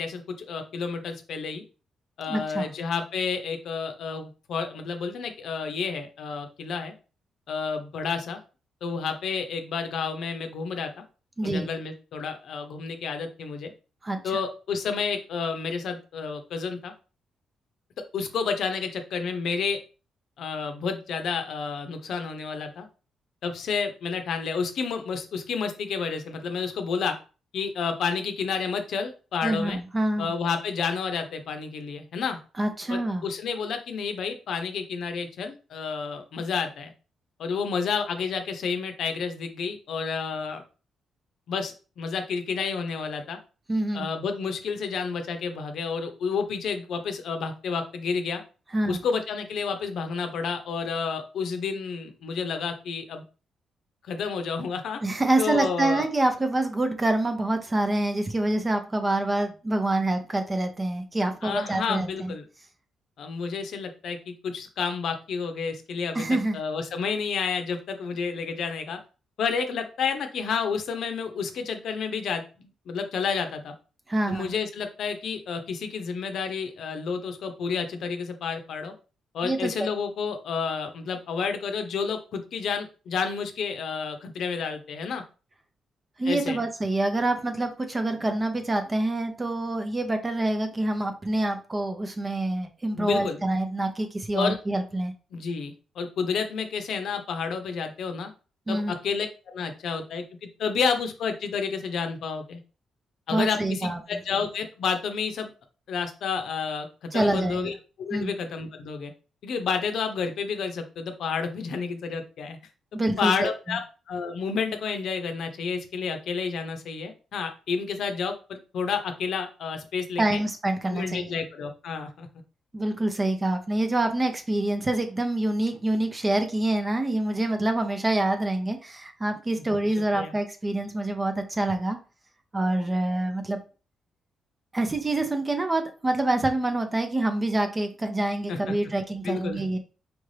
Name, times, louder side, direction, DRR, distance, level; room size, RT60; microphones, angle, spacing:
voice 1, 0.0-1.6 2.2-6.9 7.5-8.4 8.8-11.0 11.4-13.7 14.2-16.9 18.1-19.8 20.4-22.9 23.4-27.2 27.5-29.8 30.2-32.4 32.9-36.9 37.4-40.6 41.5-43.4 43.9-48.4 48.9-53.2 54.1-55.0 55.4-56.1 61.4-62.5 63.2-66.3 66.5-69.0 69.4-73.7 74.3-78.9 79.3-85.2 86.2-86.6 93.0-93.4 94.3-94.6 95.3-98.3 98.7-100.2 100.6-102.6 103.3-105.5 105.9-109.1 109.4-112.6 113.2-113.8 114.1-120.4 120.9-122.3 130.1-130.3 138.5-138.7 139.2-139.7, left 5 dB, 70° left, 6 dB, 0.7 m, -30 dB
voice 2, 2.3-2.7 11.4-11.7 14.0-14.2 29.4-30.3 32.6-33.3 43.7-44.1 48.7-49.0 55.0-62.3 66.1-66.6 74.1-74.5 79.4-79.9 86.2-95.1 98.7-98.9 103.3-104.2 107.1-107.7 108.1-108.3 112.9-113.8 120.2-121.3 122.7-132.0 132.5-133.6 134.7-139.8, right 2 dB, 20° right, 7 dB, 0.6 m, -26 dB
4.6 x 2.7 x 3.2 m, 0.34 s
cardioid pair, 135°, 0 cm